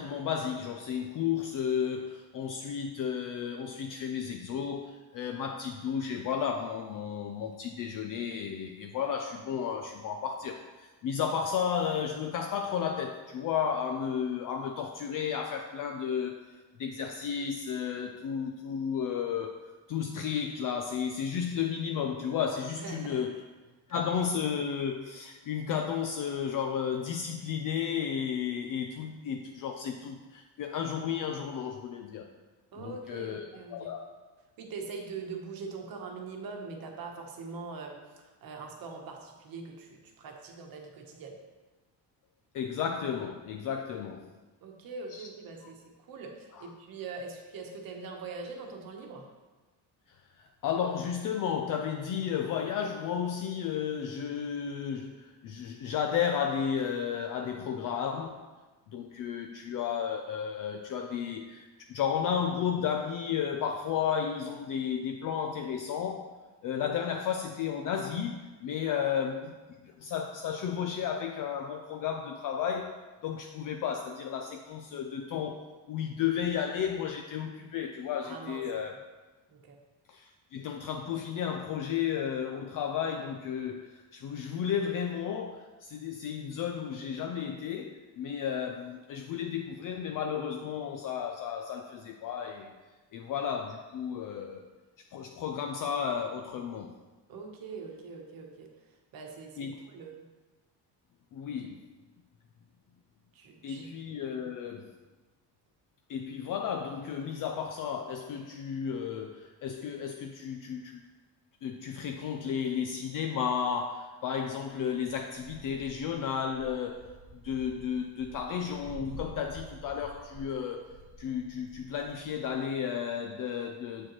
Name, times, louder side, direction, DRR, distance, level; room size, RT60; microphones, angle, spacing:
voice 1, 0.0-19.6 19.9-23.4 23.9-32.3 32.8-34.1 42.5-44.3 45.1-45.3 46.5-46.7 50.4-58.5 58.9-66.3 66.6-69.5 69.8-78.9 80.1-92.7 93.1-94.6 95.1-96.9 99.6-99.8 101.3-101.8 103.6-104.9 106.1-111.0 111.6-117.1 117.4-124.1, left 7 dB, 50° left, 4 dB, 0.4 m, -33 dB
voice 2, 22.7-23.2 32.7-33.9 34.6-41.4 44.6-49.3 68.9-69.0 78.2-78.8 79.5-79.8 97.3-98.7 99.1-100.2 103.3-103.9, right 4 dB, 55° right, 2 dB, 1.1 m, -42 dB
sound 1, 115.3-122.5, right 1 dB, 15° right, 0.8 m, -49 dB
7.5 x 6.5 x 3.1 m, 1.2 s
cardioid pair, 175°, 42 cm